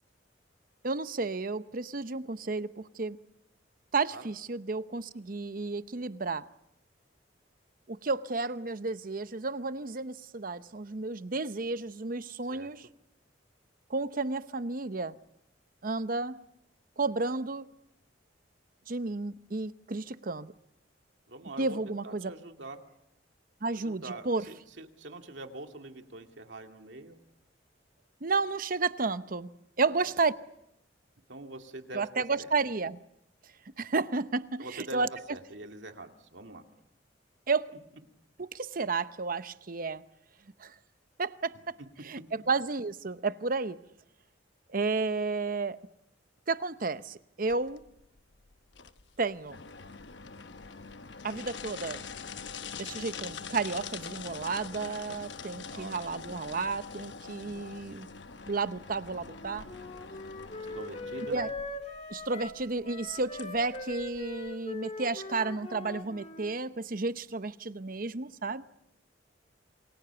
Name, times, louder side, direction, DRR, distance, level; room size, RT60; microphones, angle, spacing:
voice 1, 0.8-3.2 3.9-6.4 7.9-12.8 13.9-15.2 15.8-16.4 17.0-17.7 18.9-20.5 21.6-22.3 23.6-24.5 28.2-29.5 29.8-30.3 31.9-33.0 33.8-35.1 37.5-37.7 38.4-40.0 40.6-40.8 41.2-41.8 42.0-43.8 44.7-45.8 46.5-47.8 49.2-49.6 51.2-52.1 52.8-58.1 58.5-59.6 61.3-61.5 62.1-68.7, right 3 dB, 50° right, 13 dB, 0.8 m, -32 dB
voice 2, 21.3-22.8 23.8-27.2 31.3-32.1 32.4-32.5 34.6-35.0 35.3-36.6 55.7-56.2 60.7-61.4, right 2 dB, 75° right, 4 dB, 2.3 m, -44 dB
sound 1, 47.5-64.5, left 5 dB, 70° left, 1.1 m, -44 dB
Wind instrument woodwind instrument, 59.2-66.5, left 2 dB, 35° left, 2.1 m, -41 dB
28.0 x 22.0 x 7.0 m, 0.82 s
head